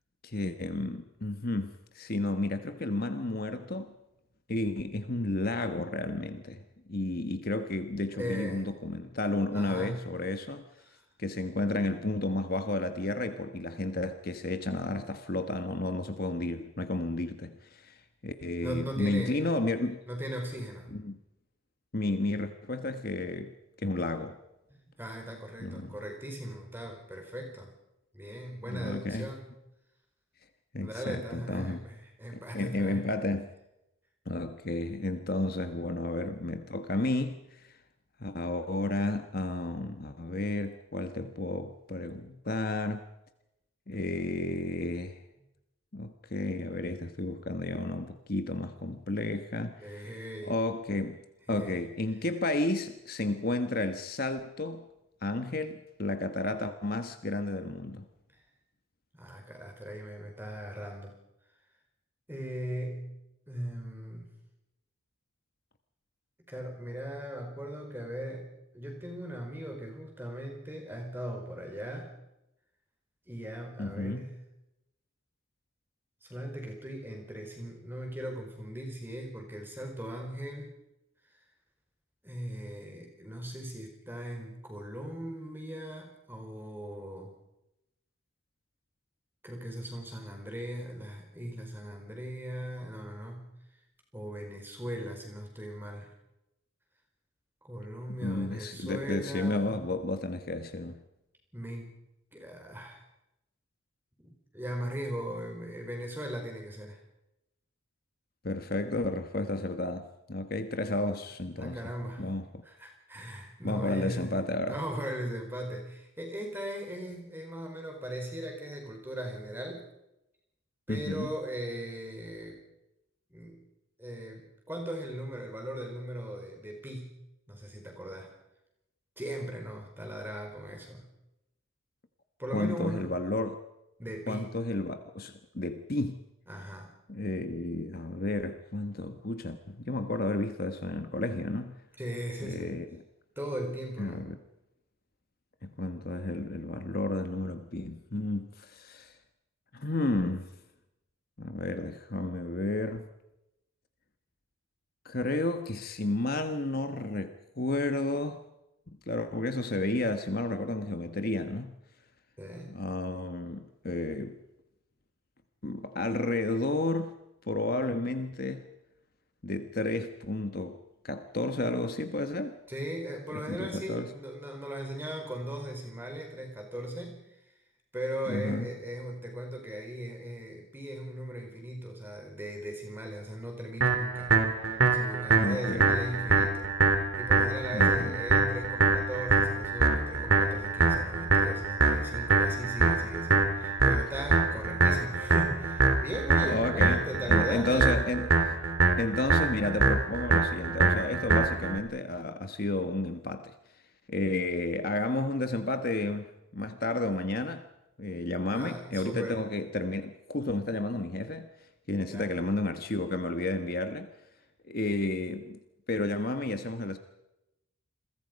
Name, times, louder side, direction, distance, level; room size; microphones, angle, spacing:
voice 1, 0.2-3.9 4.5-10.7 11.2-18.0 18.2-20.0 20.9-21.2 21.9-24.4 25.6-26.0 28.6-29.3 30.7-31.8 32.3-33.5 34.3-37.7 38.2-43.1 43.9-45.2 45.9-50.1 50.4-51.2 51.5-54.8 55.2-58.1 73.8-74.3 98.2-101.0 108.4-111.8 112.2-112.6 113.6-114.8 120.9-121.4 132.5-133.6 134.3-136.2 137.1-141.8 142.4-143.0 144.0-144.4 145.6-149.2 149.7-150.5 151.4-153.1 155.0-158.4 159.1-161.8 162.7-164.4 165.6-167.1 167.4-168.7 169.4-170.8 171.0-172.6 173.5-174.1 178.3-178.7 185.4-185.9 187.7-188.2 196.4-198.6 199.0-203.6 204.1-207.7 208.0-211.5 211.9-214.1 214.7-215.6 215.9-217.0, left 2 dB, 45° left, 1.3 m, -32 dB
voice 2, 8.1-8.7 9.5-10.1 10.9-11.0 18.6-19.4 20.1-20.9 24.8-27.7 28.1-29.5 30.8-33.1 49.8-50.5 51.5-51.8 58.3-58.4 59.1-61.1 62.3-63.2 63.5-64.3 66.5-72.1 73.3-74.4 76.2-80.7 82.2-87.3 89.4-93.5 94.1-96.1 97.6-99.8 101.5-101.9 102.3-103.0 104.2-107.0 111.5-112.4 112.6-114.4 114.7-119.8 120.9-122.6 123.3-123.6 124.0-127.2 127.5-128.3 129.2-131.1 132.4-133.1 134.0-134.6 136.5-136.9 142.0-142.7 143.4-144.2 162.4-162.8 172.7-177.4 177.9-184.3 184.9-197.9 208.5-209.4 212.0-212.3, equal, 10° right, 4.8 m, -39 dB
sound 1, 183.8-201.8, right 4 dB, 85° right, 3.0 m, -25 dB
29.0 x 22.5 x 5.3 m
head